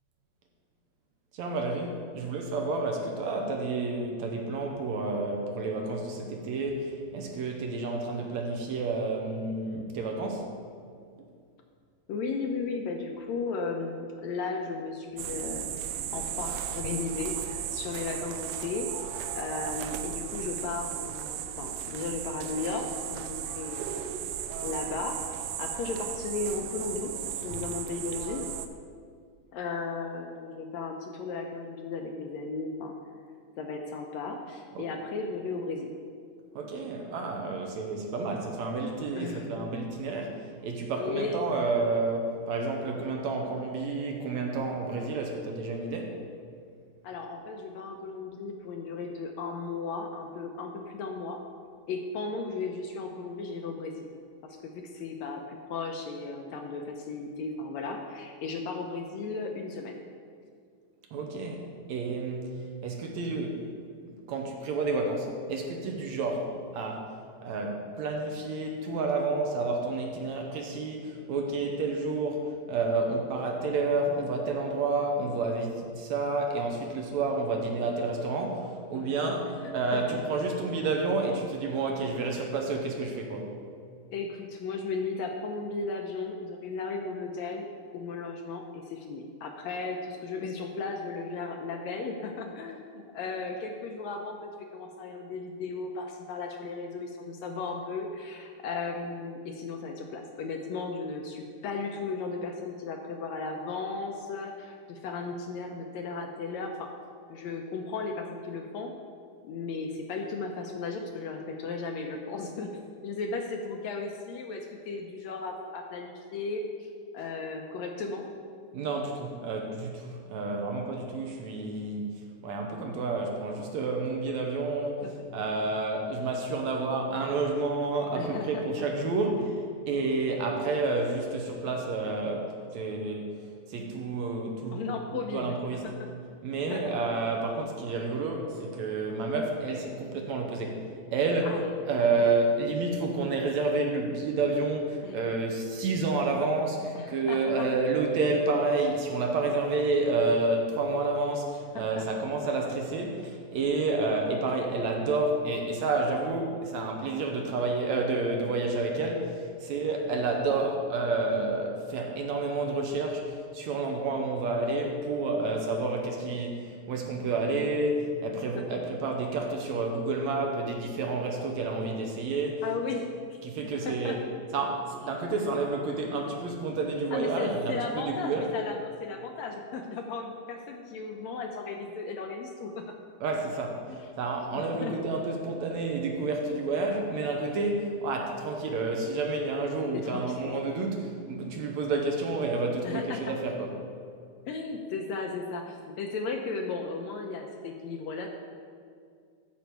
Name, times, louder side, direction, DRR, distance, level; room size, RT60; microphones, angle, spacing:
voice 1, 1.3-10.6 34.7-34.9 36.5-46.2 61.1-62.6 62.8-63.6 64.0-67.1 67.4-79.4 79.7-83.5 118.7-122.1 122.4-133.3 133.7-135.9 136.4-140.9 141.1-141.6 141.9-172.6 173.4-174.2 174.5-178.5 183.2-183.8 184.2-193.8, right 3 dB, 70° right, 2 dB, 2.0 m, -30 dB
voice 2, 12.1-18.9 19.4-24.1 24.6-27.1 27.4-28.5 29.5-32.9 33.6-35.9 39.2-39.7 41.0-41.4 47.0-51.4 51.9-54.1 54.4-60.0 78.9-80.2 83.0-83.1 84.1-87.7 87.9-106.9 107.3-108.9 109.4-112.7 113.0-116.6 117.1-118.3 125.0-125.1 128.1-128.8 134.7-136.1 136.7-137.0 141.4-141.6 145.0-145.2 147.0-147.7 151.8-152.1 168.6-168.8 172.6-173.5 173.7-174.2 176.3-176.4 177.1-182.8 184.5-184.9 190.0-190.4 192.8-193.3 194.5-198.3, left 4 dB, 75° left, 3 dB, 1.8 m, -35 dB
sound 1, 15.2-28.7, right 10 dB, 90° right, 1.4 m, -36 dB
13.5 x 5.2 x 4.6 m, 2.2 s
omnidirectional pair, 3.6 m